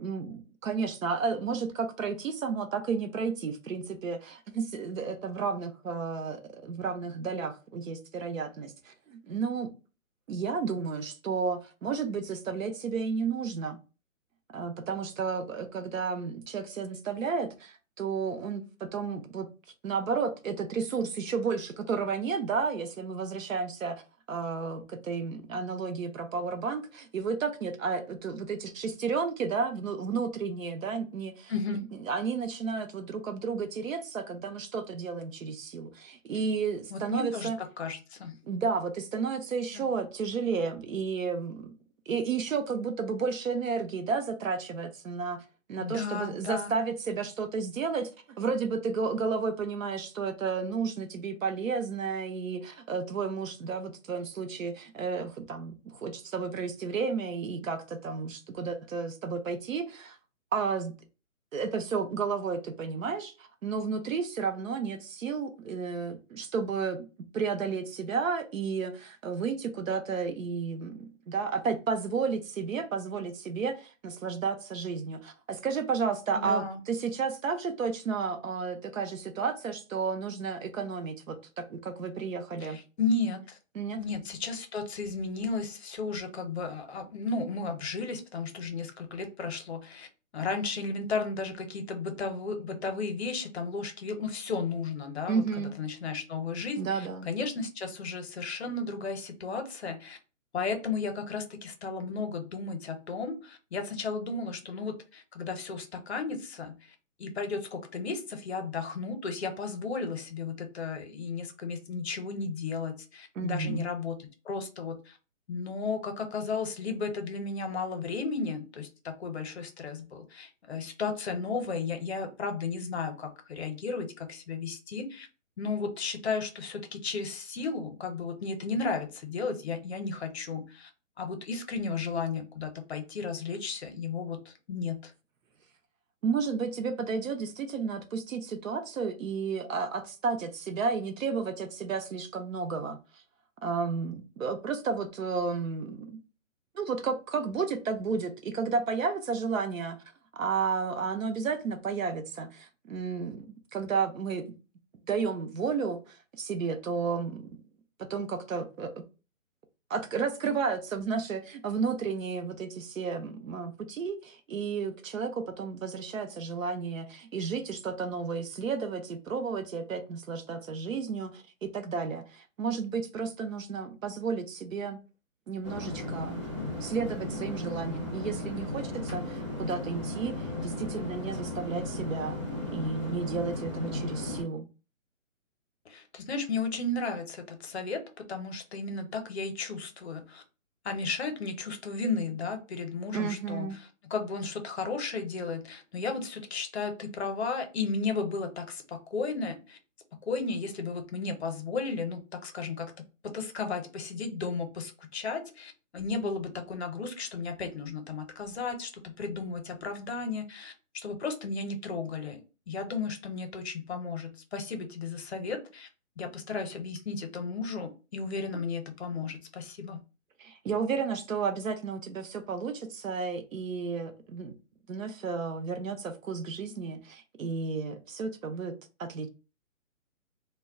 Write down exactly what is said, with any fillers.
М, конечно, а, э, может как пройти само, так и не пройти. В принципе, с д это в равных, э, в равных долях есть вероятность. Ну, я думаю, что, может быть, заставлять себя и не нужно. А, потому что, э, когда, м, человек себя заставляет, то он потом, вот наоборот, этот ресурс, еще больше которого нет, да, если мы возвращаемся, а, к этой аналогии про пауэрбанк, его и так нет. А это вот эти шестеренки, да, вну внутренние, да, не Мгм. не они начинают вот друг об друга тереться, когда мы что-то делаем через силу. И Вот мне тоже становится так кажется. да, вот и становится Да. еще тяжелее. И, м, и и еще как будто бы больше энергии, да, затрачивается на на то, чтобы Да, да. заставить себя что-то сделать. Вроде бы ты го головой понимаешь, что это нужно тебе и полезно, и, э, твой муж, да, вот в твоем случае, э, х там хочет с тобой провести время и как-то там чт куда-то с тобой пойти. А с д Это все головой ты понимаешь, но внутри все равно нет сил, э, чтобы преодолеть себя и выйти куда-то, и, м, да, опять позволить себе позволить себе наслаждаться жизнью. А скажи, пожалуйста, а Да. ты сейчас также точно, а, такая же ситуация, что нужно экономить, вот так, как вы приехали? Нет, Нет? нет, сейчас ситуация изменилась, все уже как бы, а, а, ну, мы обжились, потому что уже несколько лет прошло. Раньше элементарно даже какие-то бытовы бытовые вещи, там ложки, вил ну, все нужно, да, вот когда Мгм. ты начинаешь новую жизнь. Да-да. Конечно, сейчас уже совершенно другая ситуация. Поэтому я как раз таки стала много думать о том. Я сначала думала, что, ну вот, когда все устаканится и пройдет сколько-то месяцев, я отдохну. То есть я позволила себе вот это и несколько месяцев ничего не делать, даже не Мгм. работать, просто вот. Но, как оказалось, либо это для меня мало времени, то есть такой большой стресс был, э, ситуация новая, я я правда не знаю, как реагировать, как себя вести. Но вот считаю, что все таки через силу, как бы вот мне это не нравится делать, я я не хочу. А вот искреннего желания куда-то пойти, развлечься, его вот нет. Может быть, тебе подойдет действительно отпустить ситуацию и а, отстать от себя и не требовать от себя слишком многого. Ам, э, Просто вот, эм, ну вот как, как будет, так будет. И когда появится желание, а, а оно обязательно появится, м, когда мы даем волю себе, то м, потом как-то э, Отк раскрываются в наши внутренние вот эти все, м, а, пути, и к человеку потом возвращается желание и жить, и что-то новое исследовать, и пробовать, и опять наслаждаться жизнью и так далее. Может быть, просто нужно позволить себе немножечко следовать своим желаниям. И если не хочется куда-то идти, действительно не заставлять себя и не делать этого через силу. Ты знаешь, мне очень нравится этот совет, потому что именно так я и чувствую. А мешает мне чувство вины, да, перед мужем, что, Мгм. ну, как бы он что-то хорошее делает, но я вот все таки считаю, ты права, и мне бы было так спокойно спокойнее, если бы вот мне позволили, ну, так скажем, как-то потосковать, посидеть дома, поскучать. Не было бы такой нагрузки, что мне опять нужно там отказать, что-то придумывать, оправдание, чтобы просто меня не трогали. Я думаю, что мне это очень поможет. Спасибо тебе за совет. Я постараюсь объяснить это мужу, и уверена, мне это поможет. Спасибо. Я уверена, что обязательно у тебя все получится, и в вновь, э, вернется вкус к жизни, и все у тебя будет отлично.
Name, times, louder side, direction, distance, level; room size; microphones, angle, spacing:
voice 1, 0.0-9.7 10.3-13.8 14.5-18.6 18.9-19.5 19.8-24.0 24.3-37.6 38.4-41.8 42.1-45.4 45.7-48.1 48.4-60.2 60.5-60.9 61.5-67.1 67.3-82.8 83.8-84.0 95.3-95.7 96.8-97.3 113.4-113.9 136.2-143.0 143.6-146.2 146.7-150.0 150.3-154.5 155.0-157.5 158.1-158.9 159.9-175.0 175.5-176.4 176.8-182.4 182.7-184.7 193.1-193.8 220.4-224.5 224.9-228.7 229.0-229.3, right 5 dB, 75° right, 0.6 m, -32 dB
voice 2, 31.5-31.8 36.9-37.5 37.8-38.4 39.7-39.9 45.8-46.7 76.3-76.8 82.6-83.6 84.0-90.1 90.3-100.2 100.5-115.2 115.5-125.3 125.6-130.9 131.2-135.1 185.9-188.0 188.3-190.4 190.8-199.8 200.2-202.9 203.2-212.4 212.7-215.9 216.2-220.0, left 4 dB, 50° left, 0.6 m, -34 dB
sound 1, 175.6-184.4, left 1 dB, 25° right, 0.5 m, -35 dB
2.1 x 2.0 x 3.5 m
hypercardioid pair, 155°, 40 cm